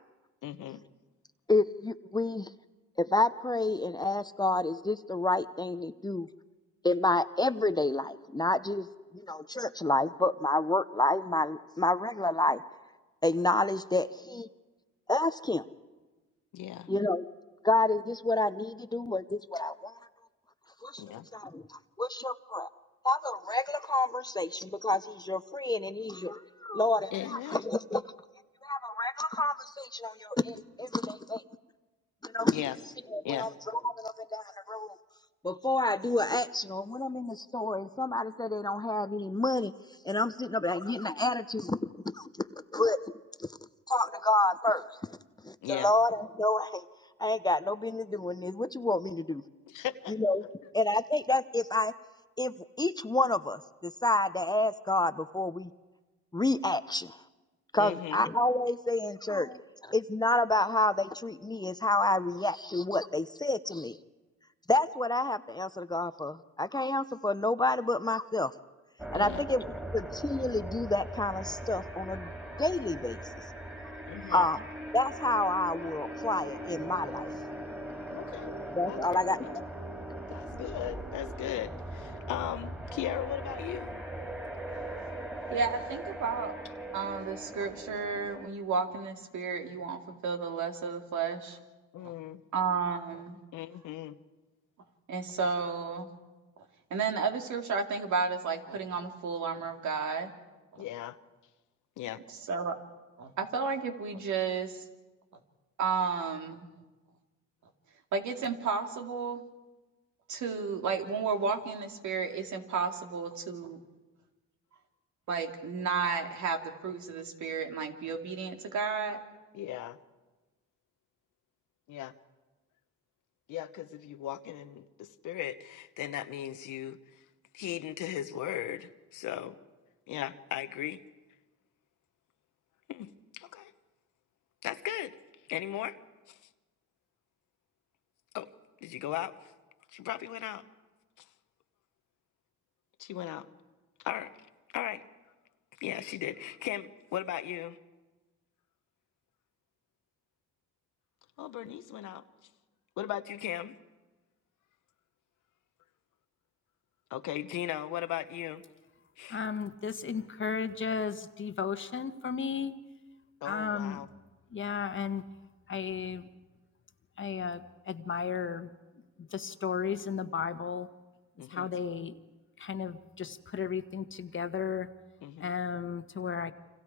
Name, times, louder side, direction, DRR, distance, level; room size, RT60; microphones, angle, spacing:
voice 1, 0.4-0.8 16.5-16.9 21.0-21.3 27.1-27.6 32.5-32.8 33.2-33.5 45.6-45.9 49.7-50.2 57.8-58.3 69.1-69.4 74.1-74.5 78.1-78.5 78.9-79.4 80.3-84.0 91.9-92.4 93.5-94.2 100.8-101.2 102.0-102.2 119.5-120.0 121.9-122.1 123.5-127.2 127.5-129.6 130.1-131.0 132.9-133.7 134.6-135.2 135.5-136.0 136.3-136.4 138.3-138.5 138.8-139.5 139.9-140.6 141.2-141.3 143.0-143.5 144.0-144.3 144.7-145.0 145.8-147.8 151.4-152.2 153.0-153.7 157.1-158.6 159.2-159.4 163.4-164.1 171.4-171.7 175.2-175.5, left 12 dB, 85° left, 12 dB, 1.0 m, -37 dB
voice 2, 1.5-2.5 3.0-6.3 6.8-8.9 9.1-12.6 13.2-14.5 15.1-15.6 16.9-17.3 17.6-19.9 20.8-21.0 21.3-22.7 23.0-28.0 28.6-31.4 32.2-32.6 33.1-35.0 35.4-39.7 40.0-43.0 43.4-43.5 43.9-45.2 45.4-46.8 47.2-49.4 50.1-50.4 50.7-51.9 52.4-55.7 56.3-57.2 57.7-64.0 64.7-68.5 69.1-69.6 69.9-73.2 74.3-74.7 74.9-77.3 78.7-79.4, left 2 dB, 15° left, 12 dB, 0.7 m, -29 dB
Weary Traveller, 69.0-88.5, right 1 dB, 5° right, 3.3 m, -40 dB
voice 3, 85.5-86.5 86.9-91.6 92.0-92.1 92.5-93.4 95.1-96.1 96.9-100.3 100.7-100.9 102.5-102.8 103.2-104.8 105.8-106.7 108.1-109.4 110.3-113.8 115.3-119.2, right 5 dB, 70° right, 4 dB, 2.4 m, -32 dB
voice 4, 159.3-162.7 163.4-164.0 164.5-165.3 165.7-166.3 167.2-168.7 169.2-170.9 171.5-172.1 172.6-174.9 175.4-176.5, left 6 dB, 40° left, 10 dB, 1.2 m, -34 dB
29.5 x 26.0 x 4.8 m, 1.2 s
cardioid pair, 90°, 30 cm